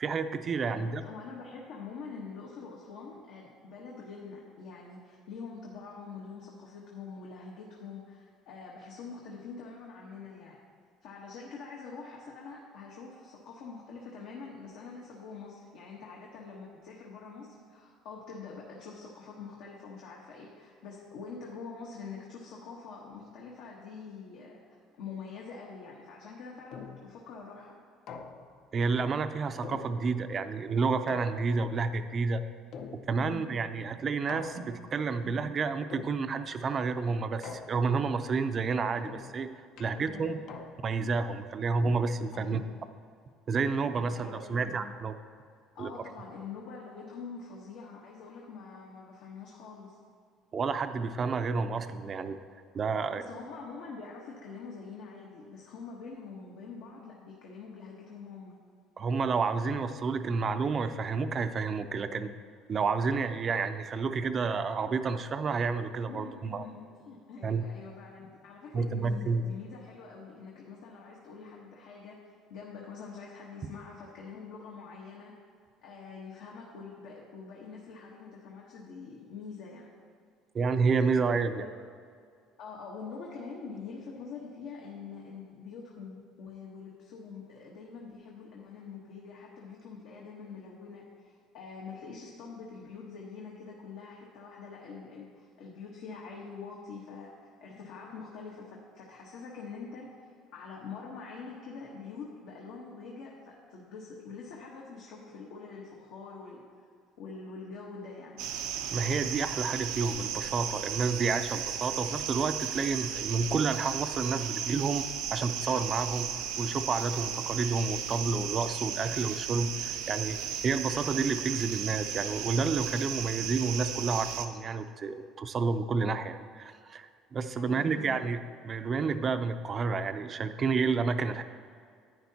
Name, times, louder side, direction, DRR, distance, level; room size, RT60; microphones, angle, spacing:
voice 1, 0.0-1.0 28.7-32.4 33.1-39.5 39.8-40.4 40.8-42.6 43.5-45.1 45.8-45.9 50.5-52.4 52.7-53.2 59.0-62.3 62.7-66.6 67.4-67.6 68.7-69.4 80.5-81.7 108.9-115.0 115.3-116.3 116.6-120.4 120.6-128.4 128.6-131.4, right 4 dB, 35° right, 10 dB, 0.4 m, -30 dB
voice 2, 0.6-10.6 11.0-27.8 33.2-33.5 39.8-40.4 42.3-42.7 44.1-44.9 45.7-50.0 52.9-58.6 66.1-75.3 75.8-79.9 81.6-81.7 82.6-106.8 107.2-108.4 127.5-128.3, left 5 dB, 75° left, -2 dB, 1.1 m, -45 dB
sound 1, 26.7-27.3 28.1-28.7 29.6-30.4 31.1-31.9 32.7-33.4 34.3-35.0 35.9-36.6 37.4-38.2 39.1-41.1, left 5 dB, 55° left, 0.6 m, -45 dB
sound 2, 108.4-124.5, right 9 dB, 80° right, 0.6 m, -35 dB
10.5 x 9.2 x 2.8 m, 2.2 s
cardioid pair, 120°, 0 cm